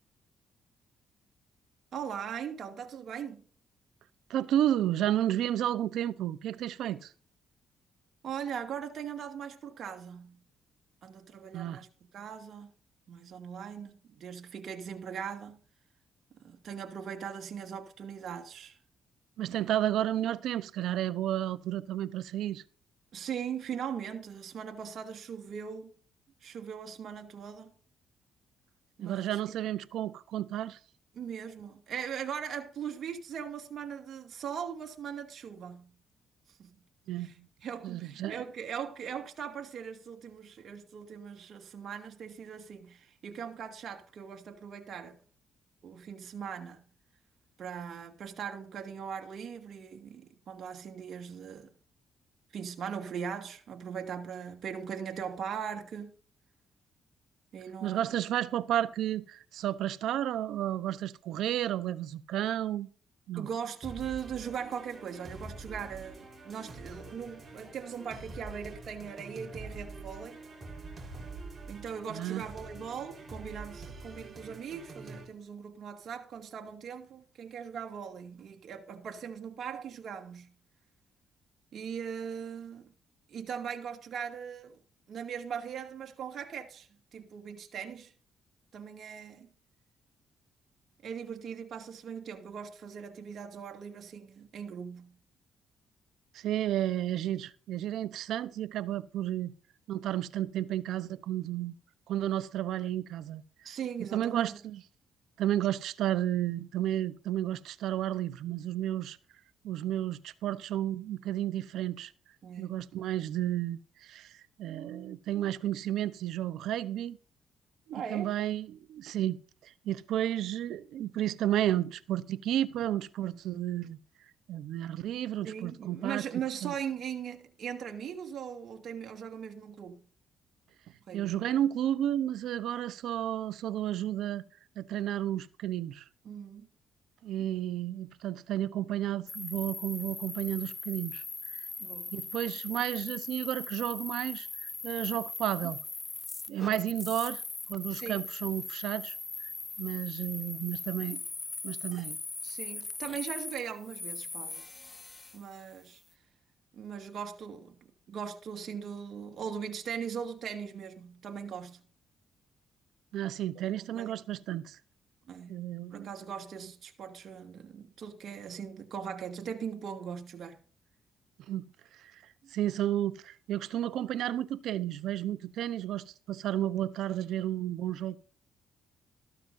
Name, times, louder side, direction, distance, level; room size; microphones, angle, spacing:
voice 1, 1.9-3.4 6.8-7.0 8.2-10.4 11.0-11.9 12.1-12.7 13.1-15.6 16.4-18.7 19.4-19.7 23.1-25.9 26.4-27.7 29.0-29.4 31.1-35.9 36.6-36.8 37.2-37.3 37.6-45.2 45.8-46.8 47.6-51.7 52.5-56.1 57.5-58.1 63.4-70.4 71.7-80.5 81.7-82.9 83.3-84.8 85.1-88.1 88.7-89.5 91.0-95.1 103.6-104.6 112.4-112.9 117.9-118.3 125.4-130.0 131.1-131.3 136.2-136.7 141.8-142.3 146.7-146.8 147.9-148.2 152.4-154.6 155.3-156.0 156.7-157.8 158.1-161.8 163.6-164.2 165.3-170.6, right 7 dB, 60° right, 2.3 m, -40 dB
voice 2, 4.3-7.1 11.5-11.8 19.4-22.6 29.0-30.8 37.1-37.5 37.8-38.4 57.8-62.9 63.3-63.5 72.1-72.4 96.3-99.5 99.9-101.7 102.1-103.4 104.1-104.8 105.4-109.2 109.6-112.1 112.6-117.2 117.9-124.0 124.5-126.2 126.6-126.7 131.1-134.4 134.8-136.0 137.2-141.2 142.1-145.8 146.5-147.4 147.7-149.1 149.8-151.2 151.6-152.2 163.1-164.8 165.5-166.1 171.5-171.7 172.0-172.2 172.5-178.2, right 12 dB, 80° right, 0.7 m, -32 dB
sound 1, 63.8-75.3, right 3 dB, 30° right, 4.1 m, -46 dB
sound 2, 139.3-155.4, left 3 dB, 25° left, 1.0 m, -40 dB
14.0 x 12.0 x 2.6 m
cardioid pair, 90°, 0 cm